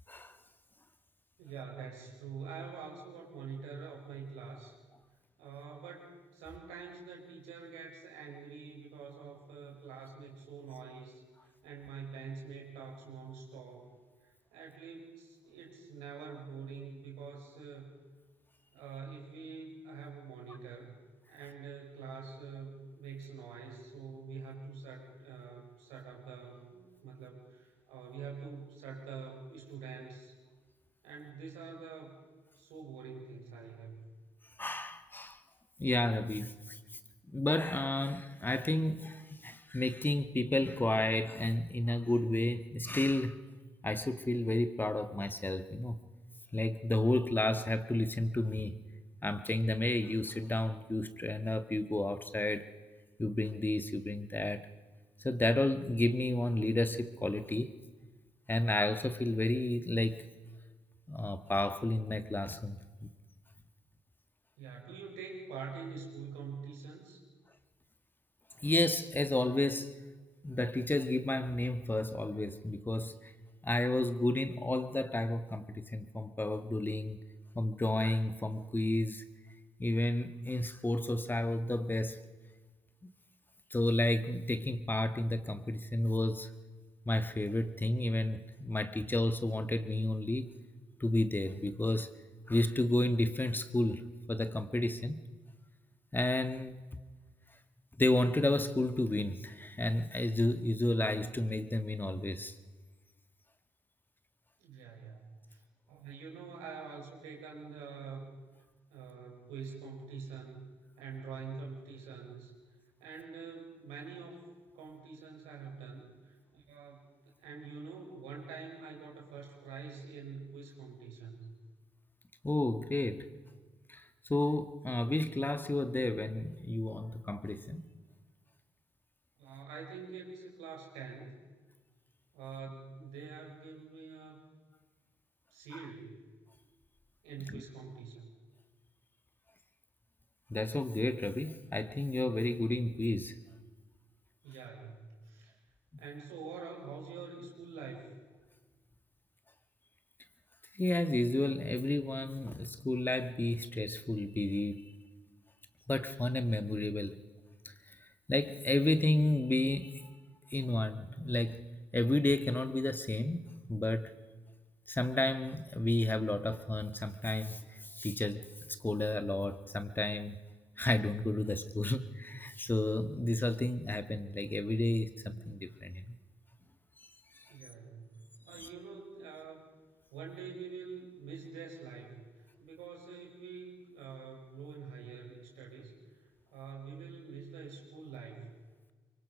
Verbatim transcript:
Yeah, that's true. I have also got monitor of my class, uh, but sometimes the teacher gets angry because of uh, class makes so noise and my benchmate talks non-stop. At least it's never boring because uh, uh, if we have a monitor and uh, class uh, makes noise, so we have to set uh, set up the matlab, uh, we have to set the students, and these are the so boring things I have. Yeah, Rabi. But um, I think making people quiet and in a good way, still, I should feel very proud of myself, you know. Like the whole class have to listen to me. I'm saying them, hey, you sit down, you stand up, you go outside, you bring this, you bring that. So that all give me one leadership quality, and I also feel very like uh, powerful in my classroom. Yeah, do you take part in school competitions? Yes, as always, the teachers give my name first always because I was good in all the type of competition from power dueling, from drawing, from quiz, even in sports also I was the best. So like taking part in the competition was my favorite thing. Even my teacher also wanted me only to be there because we used to go in different school for the competition, and they wanted our school to win, and as u- usual, I used to make them win always. Yeah, yeah. Uh, you know, I have also taken the uh, quiz competition and drawing competitions, and uh, many of competitions I have done. Uh, and you know, one time I got a first prize in quiz competition. Oh, great! So, uh, which class you were there when you won the competition? Uh, I think it's class tenth. Uh, they have given me a shield in quiz competition. That's so great, Ravi. I think you're very good in quiz. Yeah, yeah. And so overall, how's your school life? See, as usual, everyone school life be stressful, busy, but fun and memorable. Like everything be in one. Like every day cannot be the same, but sometimes we have lot of fun. Sometimes teachers scold us a lot. Sometimes I don't go to the school. So this whole thing happen. Like every day is something different, you know. Yeah, yeah. Uh, you know, uh, one day we will miss this life because if we uh, grow in higher studies, uh, we will miss the school life.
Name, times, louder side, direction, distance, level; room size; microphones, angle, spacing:
voice 1, 1.4-4.7 5.4-14.0 14.2-17.9 18.7-21.0 21.3-30.3 31.0-32.1 32.5-34.1 64.6-67.2 104.6-105.6 105.9-108.3 108.9-110.7 111.0-112.6 113.0-114.4 114.7-121.5 129.4-131.3 132.3-134.4 135.5-136.2 137.2-138.3 144.4-145.6 146.0-148.1 177.5-179.6 180.1-185.9 186.5-188.5, right 5 dB, 85° right, 4.9 m, -46 dB
voice 2, 34.6-35.4 35.8-37.0 37.3-43.4 43.8-46.0 46.5-48.8 49.2-52.7 53.2-54.7 55.2-57.7 58.5-60.2 61.1-63.1 68.6-69.9 70.4-73.3 73.6-77.2 77.5-79.2 79.8-82.2 83.0-83.1 83.7-86.5 87.0-90.5 91.0-92.1 92.5-94.0 94.3-95.2 96.1-96.8 98.0-102.6 122.4-123.3 123.9-127.8 137.5-137.6 140.5-143.4 145.9-146.0 150.7-154.8 155.9-157.1 157.6-160.1 160.5-161.6 161.9-164.1 164.9-170.4 170.8-176.0 177.3-177.5 178.6-178.7, left 1 dB, 20° left, 1.5 m, -32 dB
24.5 x 24.0 x 5.4 m
hypercardioid pair, 50°, 10 cm